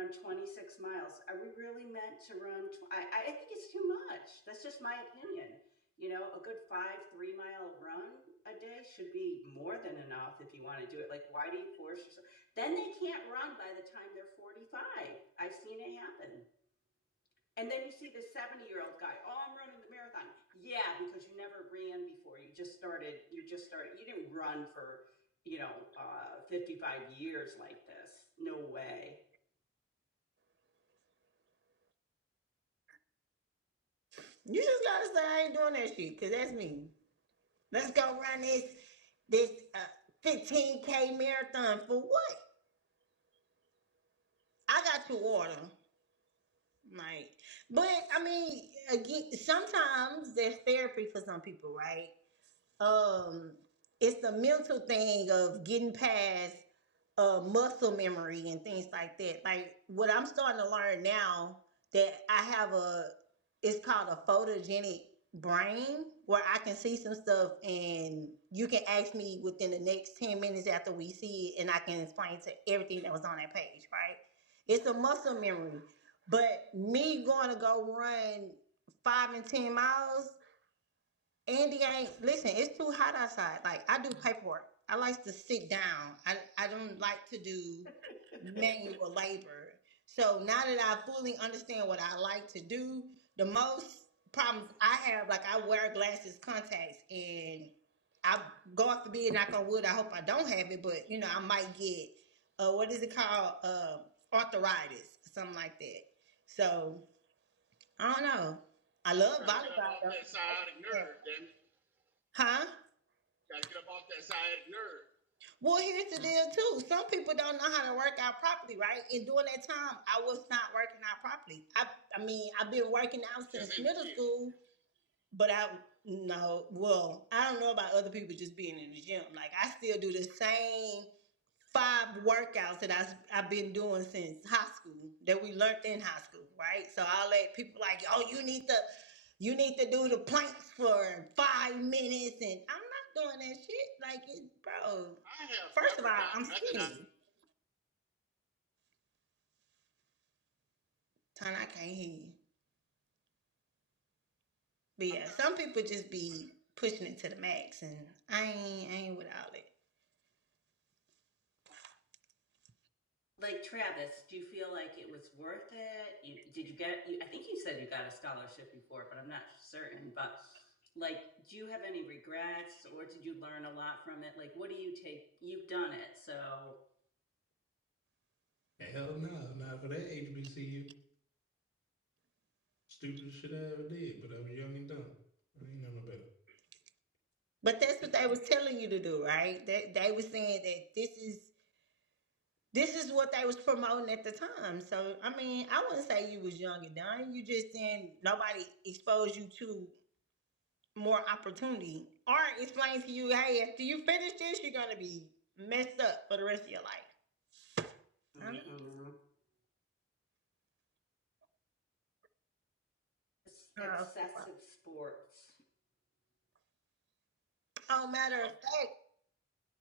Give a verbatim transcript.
twenty-six miles. Are we really meant to run? I, I think it's too much. That's just my opinion. You know, a good five, three mile run a day should be more than enough if you want to do it. Like, why do you force yourself? Then they can't run by the time they're forty-five. I've seen it happen. And then you see the seventy year old guy, oh, I'm running the marathon. Yeah, because you never ran before. You just started, you just started, you didn't run for, you know, uh, fifty-five years like this. No way. You just gotta say I ain't doing that shit, cause that's me. Let's go run this this uh, fifteen K marathon for what? I got your order, like, but I mean, again, sometimes there's therapy for some people, right? Um, it's the mental thing of getting past uh muscle memory and things like that. Like what I'm starting to learn now that I have a. It's called a photogenic brain, where I can see some stuff and you can ask me within the next ten minutes after we see it and I can explain to everything that was on that page, right? It's a muscle memory. But me going to go run five and ten miles, Andy ain't, listen, it's too hot outside. Like, I do paperwork. I like to sit down. I, I don't like to do manual labor. So now that I fully understand what I like to do, the most problems I have, like I wear glasses, contacts, and I go off the bed, knock on wood, I hope I don't have it, but you know, I might get, uh, what is it called, uh, arthritis, something like that. So, I don't know. I love volleyball. Gotta get up off that sciatic nerve, then. Huh? Gotta get up off that sciatic nerve. Well, here's the deal too. Some people don't know how to work out properly, right? And during that time, I was not working out properly. I, I mean, I've been working out since middle school, but I no. Well, I don't know about other people just being in the gym. Like I still do the same five workouts that I I've been doing since high school that we learned in high school, right? So I'll let people like, oh, you need to, you need to do the planks for five minutes, and I'm not doing that shit. Like, it, bro. I have First of all, I'm skinny. Ton, I can't hear you. But yeah, some people just be pushing it to the max, and I ain't, I ain't with all it. Like Travis, do you feel like it was worth it? You, did you get? You, I think you said you got a scholarship before, but I'm not certain. But like, do you have any regrets, or did you learn a lot from it? Like, what do you take? You've done it, so. Hell no, not for that H B C U. Stupidest shit I ever did, but I was young and dumb. I ain't know no better. But that's what they was telling you to do, right? They they was saying that this is this is what they was promoting at the time. So I mean, I wouldn't say you was young and dumb. You just saying nobody exposed you to more opportunity, or explain to you, hey, after you finish this, you're gonna be messed up for the rest of your life. Mm-hmm. Excessive sports. Oh, matter of fact,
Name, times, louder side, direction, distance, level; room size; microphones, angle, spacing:
voice 1, 0.0-5.6 6.0-16.4 17.6-25.0 25.4-29.1 87.8-88.9 163.4-170.7 171.0-171.2 171.4-176.8 208.3-209.2 213.5-215.6, equal, 55° left, 2.1 m, -44 dB
voice 2, 34.1-36.9 37.7-39.0 39.3-39.9 40.2-42.4 44.7-45.7 46.8-52.1 52.8-53.6 54.0-56.6 57.2-61.6 61.9-63.1 63.6-65.1 65.3-74.2 74.7-75.9 76.3-78.6 79.0-80.3 81.5-87.9 88.4-89.7 90.1-94.0 94.3-97.7 98.2-102.1 102.6-104.0 104.3-105.1 105.3-106.0 106.5-107.1 108.0-108.6 109.0-110.1 110.4-110.5 110.9-111.1 112.3-112.8 115.4-124.5 125.3-131.1 131.7-145.2 145.8-146.9 151.4-152.3 155.0-159.6 161.7-161.9 187.6-191.4 192.7-199.9 201.0-205.3 205.6-207.0 207.8-208.0 208.4-208.7 213.8-214.1 214.4-214.5 217.8-218.9, right 5 dB, 65° right, 0.5 m, -34 dB
voice 3, 109.4-111.5 113.5-115.0 123.5-124.2 145.2-146.9 155.3-155.5, right 5 dB, 15° right, 0.8 m, -42 dB
voice 4, 178.8-180.9 182.9-185.1 185.5-186.2, right 1 dB, 85° left, 3.9 m, -44 dB
17.0 x 11.0 x 4.5 m
head